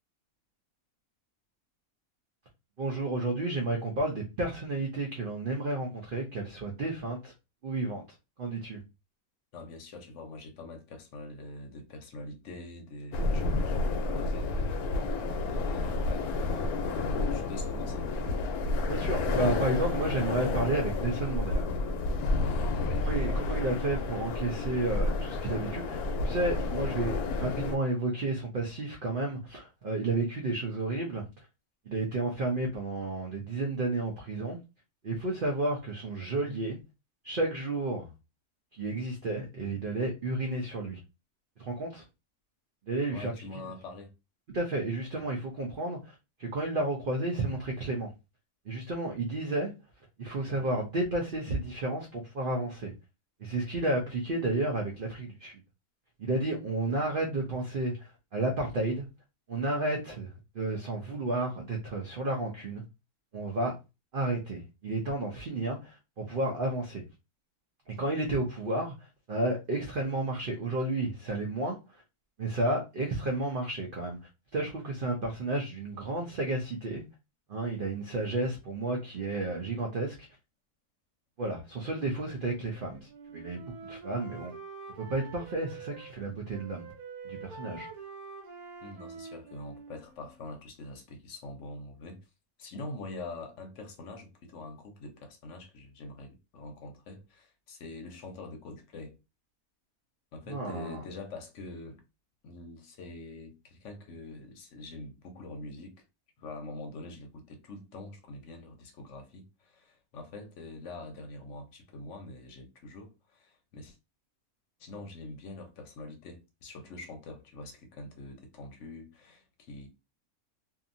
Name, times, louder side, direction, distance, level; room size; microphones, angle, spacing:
voice 1, 2.8-7.3 7.6-8.0 8.4-8.8 18.9-21.6 22.9-31.5 31.8-34.6 35.0-36.8 37.2-38.1 38.7-41.0 41.6-42.0 42.9-43.6 44.5-48.1 48.6-49.7 50.2-52.9 53.4-55.6 56.2-59.1 59.5-62.8 63.3-63.7 64.1-67.0 67.9-72.0 72.4-74.2 74.5-77.0 77.5-80.3 81.4-84.5 85.0-86.9 87.2-87.9 100.5-101.0, right 2 dB, 55° right, 0.6 m, -32 dB
voice 2, 9.5-14.5 15.5-18.4 22.7-23.4 43.1-44.1 45.1-45.2 50.5-50.7 88.8-92.3 92.6-99.2 100.3-102.0 102.4-106.0 106.4-114.0 114.8-119.9, left 2 dB, 60° left, 0.9 m, -44 dB
sound 1, 13.1-27.8, left 3 dB, 80° left, 1.1 m, -30 dB
Wind instrument woodwind instrument, 82.7-86.2 86.5-90.5, right 4 dB, 70° right, 1.4 m, -46 dB
2.7 x 2.5 x 2.5 m
omnidirectional pair, 1.6 m